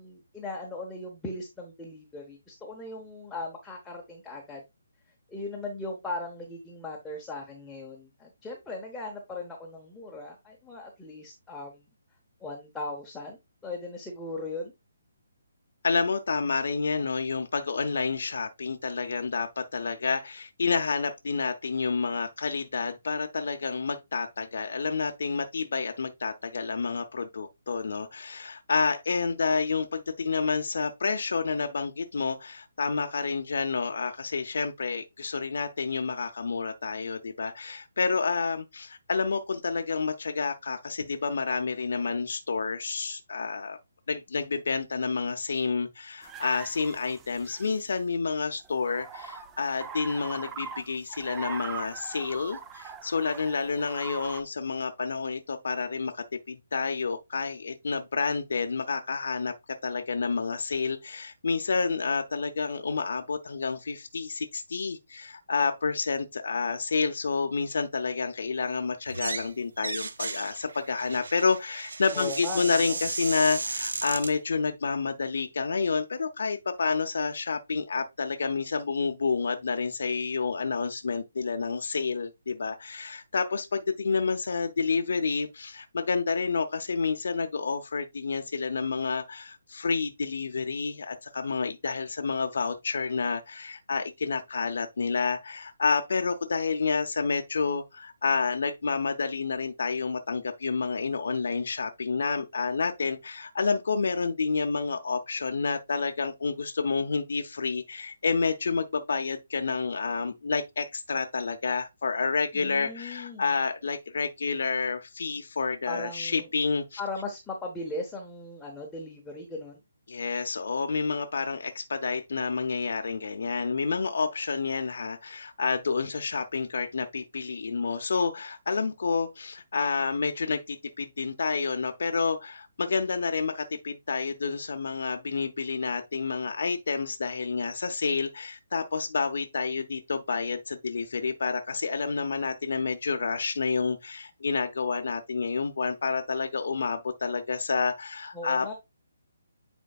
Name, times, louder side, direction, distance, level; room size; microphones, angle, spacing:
voice 1, 0.0-4.6 5.3-11.9 12.4-14.7 72.1-73.0 112.5-113.5 115.9-116.5 117.0-119.8 148.3-148.7, left 2 dB, 5° left, 0.8 m, -38 dB
voice 2, 15.8-43.8 44.1-117.0 120.1-148.7, left 4 dB, 65° left, 0.6 m, -29 dB
sound 1, 46.2-47.9 48.6-54.4, right 6 dB, 10° right, 0.4 m, -42 dB
sound 2, 69.1-69.5 69.8-74.3, right 3 dB, 80° right, 0.9 m, -35 dB
9.2 x 4.4 x 2.3 m
hypercardioid pair, 165°, 0 cm